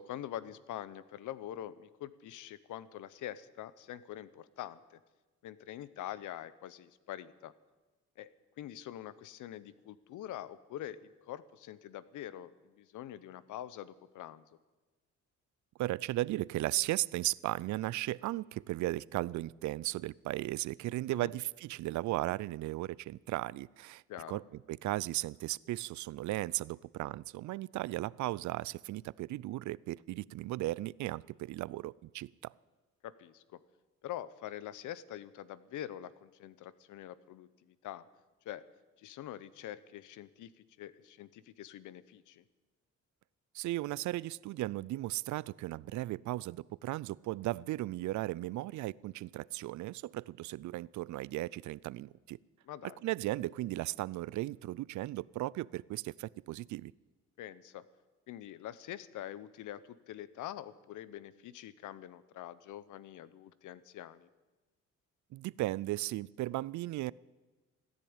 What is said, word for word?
Quando vado in Spagna per lavoro mi colpisce quanto la siesta sia ancora importante, mentre in Italia è quasi sparita. È quindi solo una questione di cultura oppure il corpo sente davvero il bisogno di una pausa dopo pranzo? Guarda, c'è da dire che la siesta in Spagna nasce anche per via del caldo intenso del paese, che rendeva Mhm. difficile lavorare nelle ore centrali. Il Chiaro. corpo in quei casi sente spesso sonnolenza dopo pranzo, ma in Italia la pausa si è finita per ridurre per i ritmi moderni e anche per il lavoro in città. Capisco, però fare la siesta aiuta davvero la concentrazione e la produttività, cioè ci sono ricerche scientifiche, scientifiche sui benefici? Sì, una serie di studi hanno dimostrato che una breve pausa dopo pranzo può davvero migliorare memoria e concentrazione, soprattutto se dura intorno ai dieci trenta minuti. Ma dai, Alcune aziende quindi la stanno reintroducendo proprio per questi effetti positivi. pensa, quindi la siesta è utile a tutte le età oppure i benefici cambiano tra giovani, adulti e anziani? Dipende, sì, per bambini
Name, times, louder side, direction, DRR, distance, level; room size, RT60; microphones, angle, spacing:
voice 1, 0.0-5.0 5.4-7.5 8.2-8.3 8.6-14.4 21.1-21.3 24.1-24.4 33.0-33.6 34.0-38.1 38.4-38.6 39.0-42.4 52.7-53.0 57.4-57.9 58.3-64.3, left 12 dB, 80° left, 17 dB, 0.9 m, -45 dB
voice 2, 15.8-24.4 24.7-32.5 43.5-52.4 52.8-56.9 65.3-67.1, right 17 dB, 70° right, 23 dB, 0.4 m, -36 dB
15.5 x 10.5 x 8.8 m, 1.2 s
cardioid pair, 90°, 30 cm